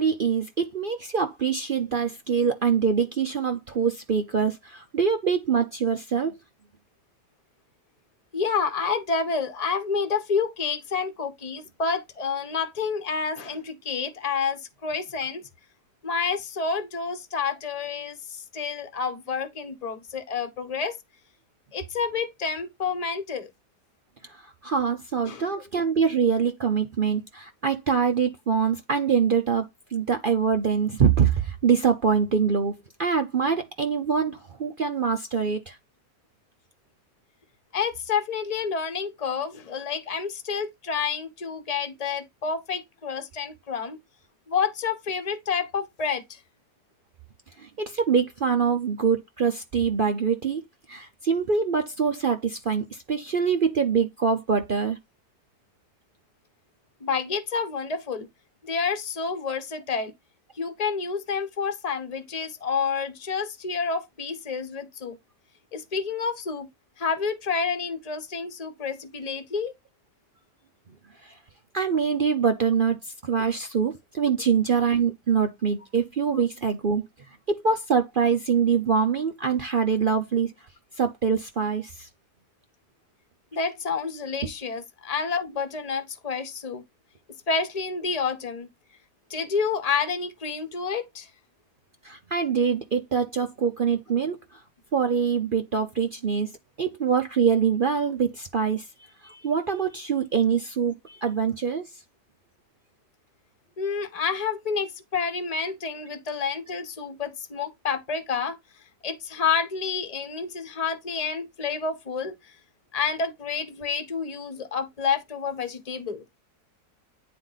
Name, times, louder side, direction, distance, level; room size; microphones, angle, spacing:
voice 1, 0.0-6.3 24.2-32.7 33.0-35.8 47.6-50.6 50.9-55.0 71.2-71.4 71.7-77.0 77.5-80.5 80.9-82.1 92.0-94.6 94.9-96.5 96.8-98.9 99.2-101.8, right 6 dB, 55° right, 0.5 m, -24 dB
voice 2, 8.3-15.4 16.0-21.0 21.7-23.5 25.2-25.4 37.7-44.0 44.5-46.4 57.0-58.3 58.6-60.1 60.6-65.2 65.7-66.7 67.0-69.7 83.5-86.8 87.5-88.7 89.3-91.3 103.8-108.6 109.0-112.5 112.9-116.3, left 5 dB, 25° left, 1.0 m, -29 dB
9.5 x 4.5 x 3.9 m
omnidirectional pair, 1.8 m